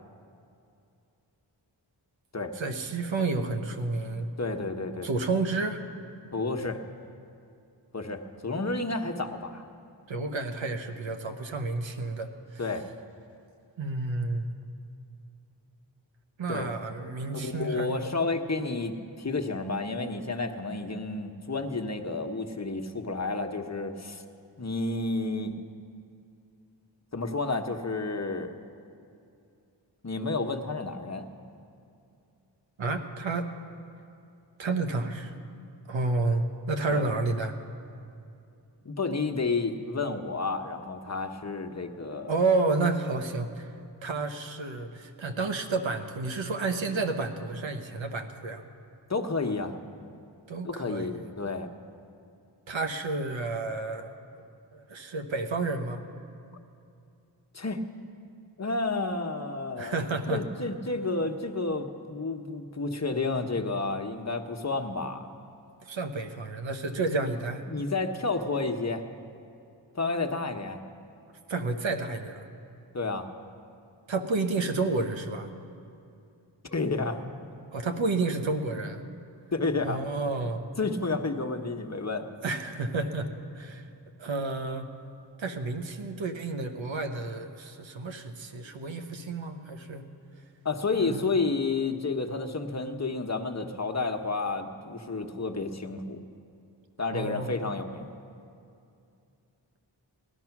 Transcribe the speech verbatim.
对在西方有很出名。对对对对，祖冲之？不是，不是，祖冲之应该还早吧？对，我感觉他也是比较早，不像明清的。对，嗯，那明清我我稍微给你提个醒吧，因为你现在可能已经钻进那个误区里出不来了，就是你怎么说呢？就是你没有问他是哪儿人。啊，他他的哪是？哦，那他是哪里的？不，你得问我啊，然后他是这个。哦，那好行，他是他当时的版图，你是说按现在的版图，还是按以前的版图呀？都可以呀、都都可以。可以，对。他是呃是北方人吗？切，呃，这这这个这个不不不确定，这个应该不算吧？不算北方人，那是浙江一带，你再跳脱一些，范围再大一点。范围再大一点儿。对啊，他不一定是中国人是吧？对呀，哦，他不一定是中国人。对呀，哦，最重要一个问题你没问。呃，但是明清对应的国外的是什么时期？是文艺复兴吗？还是？啊，所以所以这个它的生辰对应咱们的朝代的话，不是特别清楚，但是这个人非常有哦名。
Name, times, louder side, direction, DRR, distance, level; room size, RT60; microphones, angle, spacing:
voice 1, 2.6-4.3 5.0-5.8 10.1-12.6 13.8-14.5 16.4-18.1 32.8-33.5 34.6-35.4 35.9-37.5 42.3-43.7 44.0-48.6 50.5-51.2 52.7-54.1 54.7-56.0 59.8-60.4 65.8-67.6 71.5-72.5 74.1-75.5 77.7-79.0 79.8-80.6 82.4-83.9 84.2-84.9 85.4-90.1 91.0-91.4 97.1-97.5, right 3 dB, 85° right, 6 dB, 1.1 m, -30 dB
voice 2, 4.4-5.1 6.3-6.8 7.9-9.6 12.6-12.9 16.5-16.7 17.3-24.2 24.6-25.5 27.1-28.5 30.0-31.3 36.9-37.0 38.8-42.4 49.1-49.7 50.6-51.7 57.5-57.8 58.6-60.0 60.3-65.3 67.7-69.0 69.9-70.8 72.9-73.3 76.6-77.2 79.5-80.0 80.8-82.3 90.6-96.2 97.0-98.1, left 3 dB, 35° left, 5 dB, 1.1 m, -31 dB
18.0 x 11.5 x 6.0 m, 2.5 s
cardioid pair, 40°, 45 cm